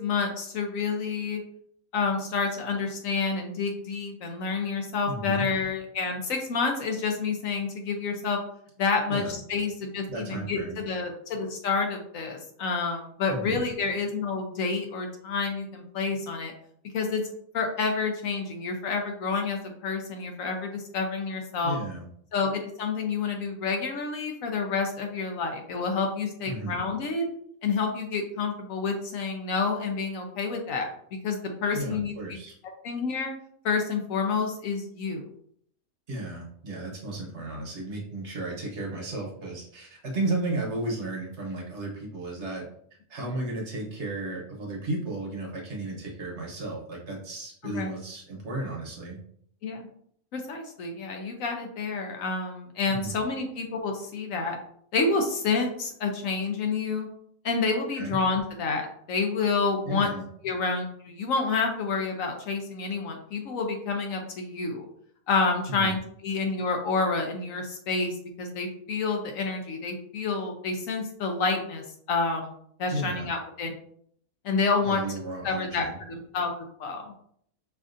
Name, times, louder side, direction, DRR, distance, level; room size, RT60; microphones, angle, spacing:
voice 1, 0.0-1.4 1.9-8.4 8.8-16.5 16.8-17.2 17.5-21.8 22.3-27.3 27.6-30.9 31.2-32.1 32.8-33.3 33.6-35.2 47.6-47.9 49.6-49.9 50.3-54.6 54.9-57.1 57.4-60.1 60.4-64.9 65.3-72.5 72.8-73.7 74.4-75.1 75.4-77.1, left 4 dB, 65° left, 3 dB, 1.0 m, -29 dB
voice 2, 5.1-5.5 9.1-9.3 10.1-10.8 13.3-13.6 21.6-22.1 26.5-26.7 31.7-32.5 36.1-42.6 43.1-49.2 52.9-53.1 58.0-58.2 59.9-60.2 65.7-66.0 72.9-73.3 74.8-76.0, right 2 dB, 55° right, -1 dB, 1.1 m, -34 dB
5.6 x 2.5 x 2.5 m, 0.65 s
omnidirectional pair, 1.6 m